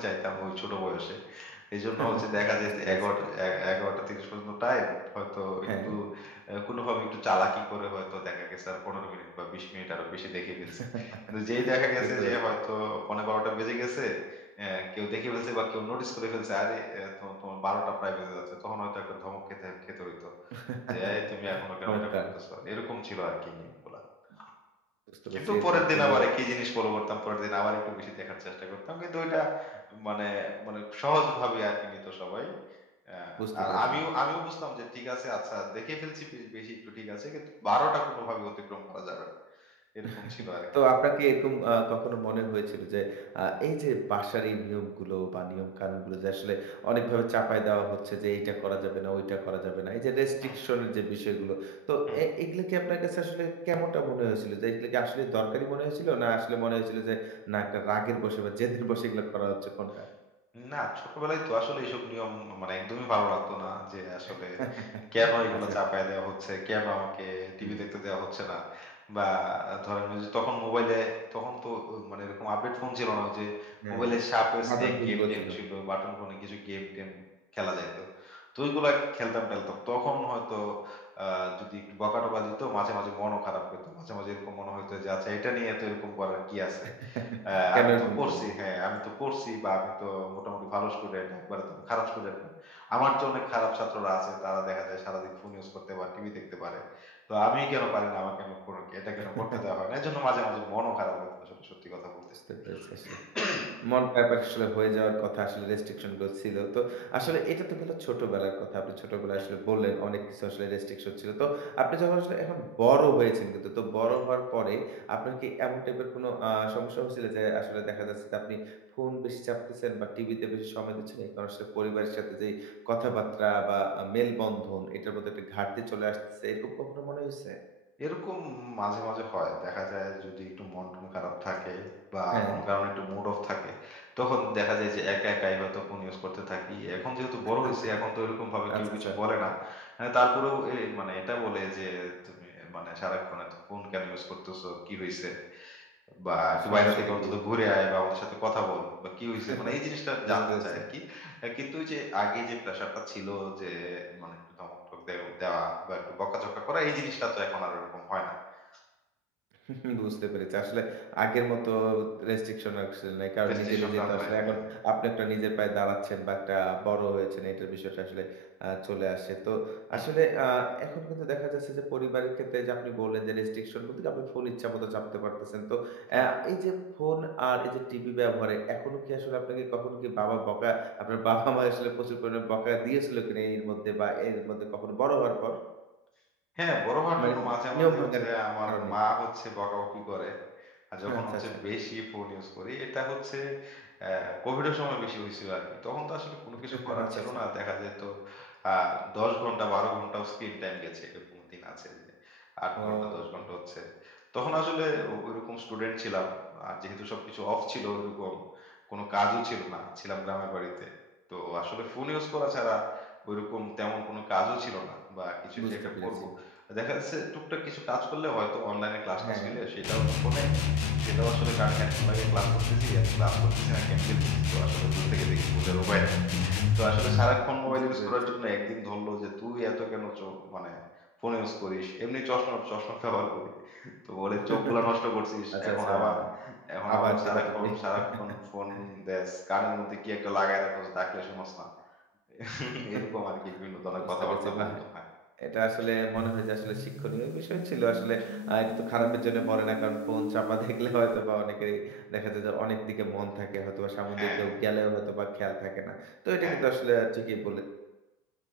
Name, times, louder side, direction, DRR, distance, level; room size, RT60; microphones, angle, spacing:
voice 1, 0.0-22.1 22.6-24.0 24.4-24.5 25.3-32.5 33.1-39.3 39.6-40.7 50.4-50.5 52.1-52.2 60.5-77.2 77.5-87.9 88.2-92.3 92.6-102.2 102.7-103.7 107.2-107.3 128.0-145.9 146.2-158.3 163.4-164.6 169.9-170.0 176.1-176.3 186.6-200.9 201.3-202.0 202.2-210.9 211.3-220.7 221.0-230.8 231.2-241.7 242.3-244.7 254.2-254.5 256.4-256.6, left 1 dB, 10° left, -2 dB, 0.5 m, -33 dB
voice 2, 5.7-6.0 10.7-11.2 11.5-11.7 12.0-12.4 20.5-21.0 21.5-21.6 21.8-22.3 25.3-26.2 33.4-33.8 40.0-40.3 40.7-60.1 64.6-64.8 65.7-65.8 67.6-67.8 73.8-74.1 74.6-75.6 87.2-88.4 99.2-99.3 102.5-103.2 103.8-126.2 126.4-127.6 132.3-132.6 138.7-139.2 146.7-146.9 147.2-147.4 149.3-149.7 150.3-150.6 159.7-185.6 187.2-188.3 188.7-189.0 191.1-191.4 196.7-197.4 202.8-203.3 215.6-216.1 219.2-219.6 227.7-228.1 234.5-234.7 235.5-236.2 236.9-237.7 238.7-238.8 242.9-243.0 244.0-244.7 245.4-257.6, right 6 dB, 80° right, 6 dB, 0.4 m, -30 dB
sound 1, 219.8-227.3, left 7 dB, 70° left, 0.4 m, -27 dB
sound 2, 246.1-251.1, left 2 dB, 55° left, 1.0 m, -39 dB
3.2 x 2.5 x 3.3 m, 1.0 s
supercardioid pair, 100°, 9 cm